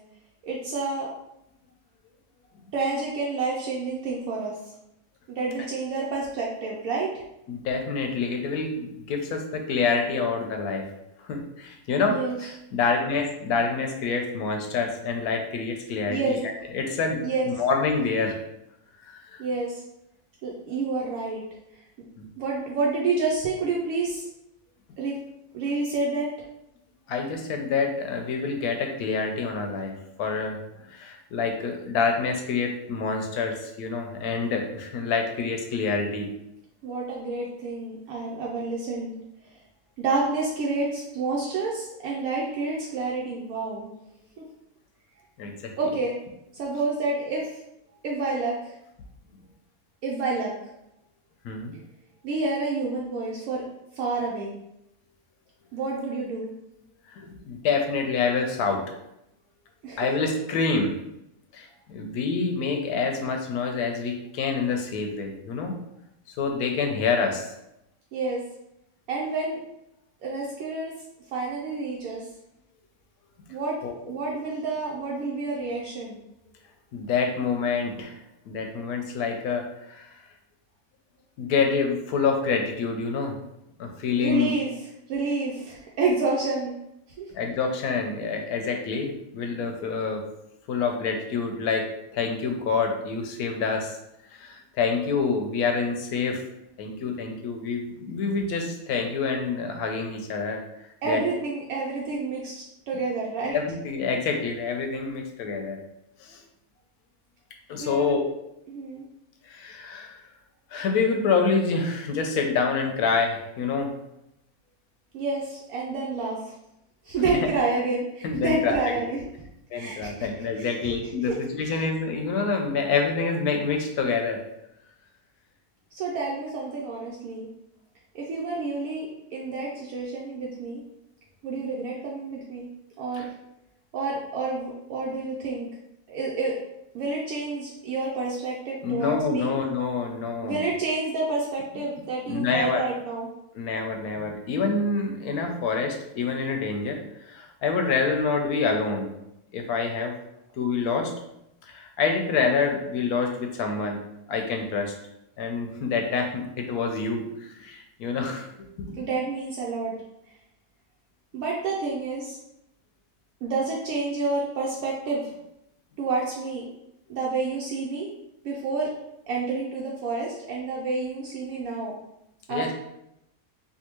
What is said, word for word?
It's a tragic and life changing thing for us that will change our perspective, right? Definitely, it will gives us the clarity about the life. you know, Yes, darkness darkness creates monsters and light creates clarity. yes, And it's a yes, morning there. yes. L- You are right. What What did you just say? Could you please re re say that? I just said that uh, we will get a clarity on our life for uh, like uh, darkness creates monsters, you know, and light creates clarity. What a great thing I have ever listened. Darkness creates monsters and light creates clarity. Wow. Exactly. Okay, suppose that if if by luck, if by luck Hmm. we hear a human voice for far away, what would you do? Definitely, I will shout. I will scream. We make as much noise as we can in the safe way, you know, so they can hear us. Yes. And when rescuers finally reach us, what Oh, what will the what will be your reaction? that moment, that moment's like a get it full of gratitude, you know, a feeling Release, relief, exhaustion. exhaustion, e- exactly, will the uh, full of gratitude, like thank you God, you saved us. Thank you, we are in safe. Thank you, thank you. We we, we just thank you and uh, hugging each other. That Everything everything mixed together, right? everything exactly everything mixed together. We are So hmm, we will probably ju- just sit down and cry, you know, yes, and then laugh. Then cry again. and then Then cry cry again. again. Then cry again. Exactly. The situation is, you know, the ma- everything is mi- mixed together. So tell me something honestly. If you were really in that situation with me, would you regret coming with me? Or or or w- what do you think? I I will it change your perspective No, towards me? no, no, Will no. it change the perspective that you have Never, right now? never, never. Even in a forest, even in a danger, I would rather not be alone. If I have to be lost, I did rather be lost with someone I can trust. And that time it was you, you know. That means a lot. But the thing is, does it change your perspective towards me? The way you see me before entering to the forest and the way you see me now. Yes, After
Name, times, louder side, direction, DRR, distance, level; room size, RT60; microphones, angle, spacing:
voice 1, 0.4-1.1 2.7-4.7 5.3-7.1 12.1-12.4 16.1-16.4 17.2-17.5 19.4-19.8 20.4-21.4 22.4-24.3 25.0-25.1 25.5-26.3 36.8-39.1 39.5-39.6 40.0-43.9 44.4-44.5 45.8-46.2 46.5-47.5 48.0-48.8 50.0-50.5 52.2-53.7 53.9-54.5 55.7-56.5 59.8-60.0 68.1-68.4 69.1-69.6 70.2-70.9 71.3-72.3 73.5-73.8 74.1-76.2 84.2-84.7 85.1-86.8 87.2-87.3 101.0-103.6 107.8-108.1 108.7-109.1 115.1-116.5 117.0-119.3 119.7-120.3 120.6-120.9 121.3-121.4 121.6-121.8 125.9-127.5 128.1-130.8 131.4-132.7 133.0-133.3 133.9-135.7 136.1-136.6 136.9-139.5 140.4-143.3 159.0-159.9 161.3-162.4 163.4-165.3 166.0-166.6 167.1-168.1 168.4-168.9 169.3-171.9 172.5-172.7, right 3 dB, 75° right, -4 dB, 1.0 m, -29 dB
voice 2, 7.5-10.9 11.2-16.4 16.7-18.4 19.0-19.4 22.2-22.3 27.1-36.3 45.4-45.7 51.4-51.8 57.1-58.8 60.0-60.9 61.5-65.8 66.3-67.5 73.8-74.0 76.9-78.2 78.5-80.2 81.4-83.4 83.8-84.5 87.3-90.2 90.7-91.9 92.1-94.0 94.3-96.4 96.8-100.6 101.0-101.2 103.4-105.8 106.2-106.4 107.7-108.2 109.4-110.3 110.7-113.9 118.2-119.0 119.7-124.4 133.2-133.3 138.8-140.7 142.3-142.8 143.5-149.1 149.5-150.1 150.5-151.1 151.6-154.0 154.3-155.0 155.4-159.0 172.5-172.7, left 4 dB, 90° left, 4 dB, 1.1 m, -27 dB
3.5 x 2.6 x 2.9 m, 0.83 s
omnidirectional pair, 1.6 m